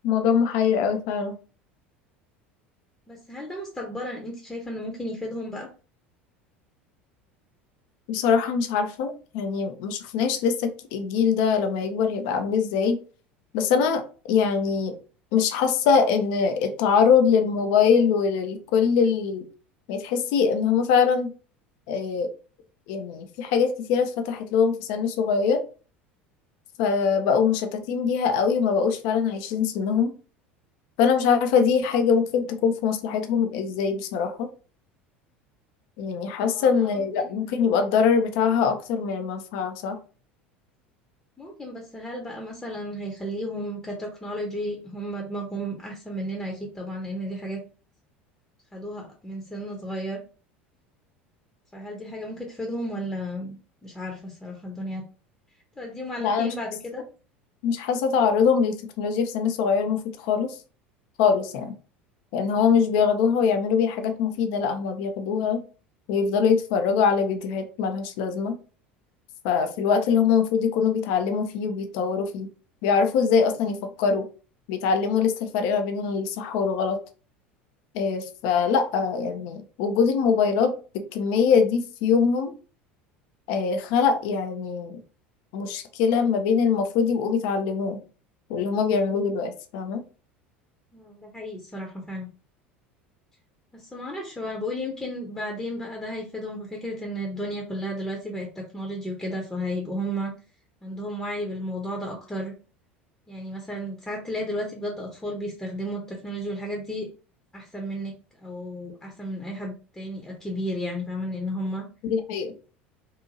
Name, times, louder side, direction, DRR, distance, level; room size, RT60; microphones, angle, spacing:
voice 1, 0.0-1.3 8.1-13.0 13.5-15.0 15.3-19.5 19.9-21.3 21.9-22.3 22.9-25.6 26.8-30.1 31.0-34.5 36.0-40.0 56.2-56.5 57.6-60.6 61.2-61.7 62.3-65.6 66.1-68.5 69.4-72.5 72.8-74.3 74.7-77.0 77.9-82.5 83.5-85.0 85.5-88.0 88.5-90.0 112.0-112.5, left 6 dB, 60° left, 7 dB, 0.5 m, -23 dB
voice 2, 3.1-5.7 36.5-37.5 41.4-47.6 48.7-50.2 51.7-55.0 55.8-57.0 90.9-92.3 93.7-100.3 100.8-102.5 103.3-107.1 107.5-111.8, equal, 10° left, -1 dB, 0.7 m, -33 dB
2.6 x 2.5 x 2.7 m, 0.36 s
figure-of-eight pair, 70°, 6 cm